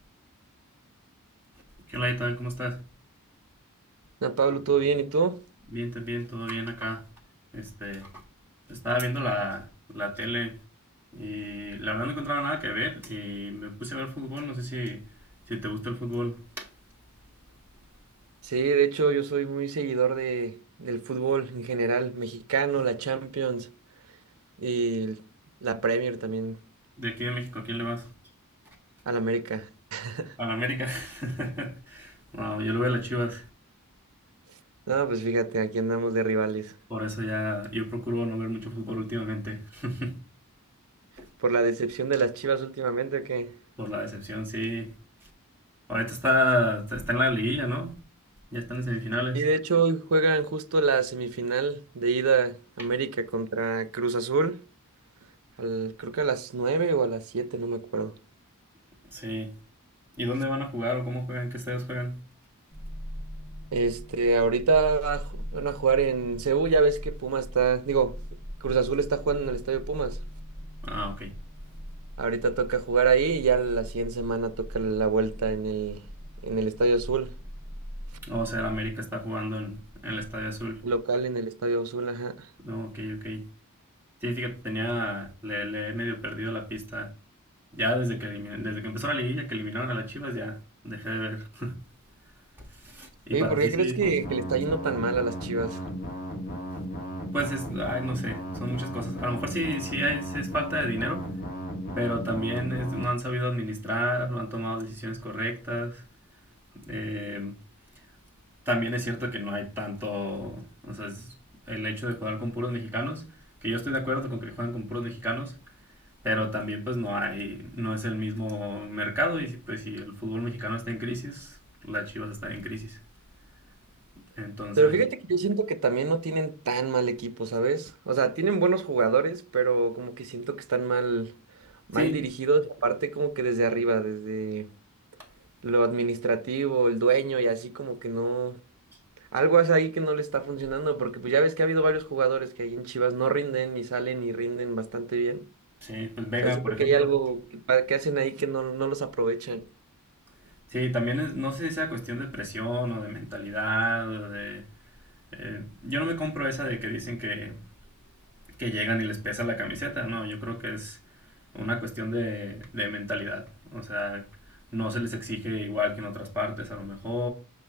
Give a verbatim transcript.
¿Qué onda, Ita? ¿Cómo estás? Hola Pablo, ¿todo bien? ¿Y tú? Bien, también, todo bien acá. Este, estaba viendo la, la tele y la verdad no encontraba nada que ver y me puse a ver fútbol. No sé si, si te gusta el fútbol. Sí, de hecho yo soy muy seguidor de, del fútbol en general, mexicano, la Champions y el- la Premier también, ¿De aquí de México? ¿A quién le vas? al América. A la América. No, yo le voy a las Chivas. No, pues fíjate, aquí andamos de rivales. Por eso ya yo procuro no ver mucho fútbol últimamente. Por la decepción de las Chivas últimamente, que Por la decepción, sí. Ahorita está, está en la liguilla, ¿no? Ya están en Y semifinales. de hecho hoy juegan justo la semifinal de ida América contra Cruz Azul, al- creo que a las nueve o a las siete, no me acuerdo. Sí. ¿Y dónde van a jugar o cómo juegan? ¿Qué estadios juegan? Este, ahorita va a ju- van a jugar en C U, ya ves que Pumas está, digo, Cruz Azul está jugando en el Estadio Pumas. Ah, ok. Ahorita toca jugar ahí y ya la siguiente semana toca la vuelta en el, en el Estadio Azul, O sea, América está jugando en, en el Estadio Azul. local en el Estadio Azul, ajá. No, ok, ok. Sí, fíjate, tenía, le, le he medio perdido la pista. Ya desde que, elimi- desde que empezó la liguilla, que eliminaron a las Chivas, ya dejé de ver. Y Oye, para ¿por ti qué crees sí, que, que le está yendo tan mal a las Chivas? pues es, ay, no sé, son muchas cosas. A lo mejor sí, sí hay- sí es falta de dinero, pero también es- no han sabido administrar, no han tomado decisiones correctas. Eh, También es cierto que no hay tanto, o sea, es el hecho de jugar con puros mexicanos, que yo estoy de acuerdo con que juegan con puros mexicanos, pero también pues no hay, no es el mismo mercado y pues si el fútbol mexicano está en crisis, las Chivas están en crisis. Pero Entonces, fíjate que yo siento que también no tienen tan mal equipo, ¿sabes? O sea, tienen buenos jugadores, pero como que siento que están mal, mal sí, dirigidos, aparte como que desde arriba, desde lo administrativo, el dueño y así como que no. Algo es ahí que no le está funcionando, porque pues ya ves que ha habido varios jugadores que ahí en Chivas no rinden y salen y rinden bastante bien. sí, pues O sea, Vega, por siento que hay ejemplo. algo que, pa- que hacen ahí que no, no los aprovechan. Sí, también es, no sé si sea cuestión de presión o de mentalidad o de... eh, yo no me compro esa de que dicen que, que llegan y les pesa la camiseta, no, yo creo que es una cuestión de, de mentalidad, o sea, no se les exige igual que en otras partes a lo mejor,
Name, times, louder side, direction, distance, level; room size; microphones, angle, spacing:
voice 1, 1.9-2.8 5.7-7.0 7.5-8.1 8.7-9.7 9.9-10.6 11.1-15.0 15.5-16.7 27.0-28.1 30.4-33.5 36.9-40.2 43.8-44.9 45.9-47.9 48.5-49.4 59.1-59.5 60.2-62.2 70.8-71.3 78.2-80.8 82.6-83.5 84.2-87.1 87.7-90.6 90.8-91.8 92.8-94.0 97.3-101.3 102.0-106.0 106.9-107.6 108.7-111.3 111.7-113.2 113.6-115.5 116.2-121.6 121.8-123.0 124.4-125.0 131.9-132.2 145.8-147.1 150.7-154.6 155.3-157.6 158.6-161.0 161.5-164.3 164.7-167.3, equal, 10° right, 1.9 m, -31 dB
voice 2, 4.2-5.4 18.4-23.7 24.6-25.2 25.6-26.6 29.1-30.3 34.9-36.7 41.4-43.5 49.3-54.6 55.6-58.1 63.7-68.1 68.6-70.2 72.2-76.0 76.4-77.3 80.8-82.5 93.3-95.8 124.8-131.3 131.9-134.7 135.6-138.6 139.3-145.4 146.4-149.7, right 4 dB, 70° right, 0.6 m, -26 dB
sound 1, 62.7-78.9, equal, 10° left, 4.0 m, -40 dB
sound 2, 94.0-103.0, equal, 40° left, 1.4 m, -35 dB
6.0 x 5.4 x 3.2 m
head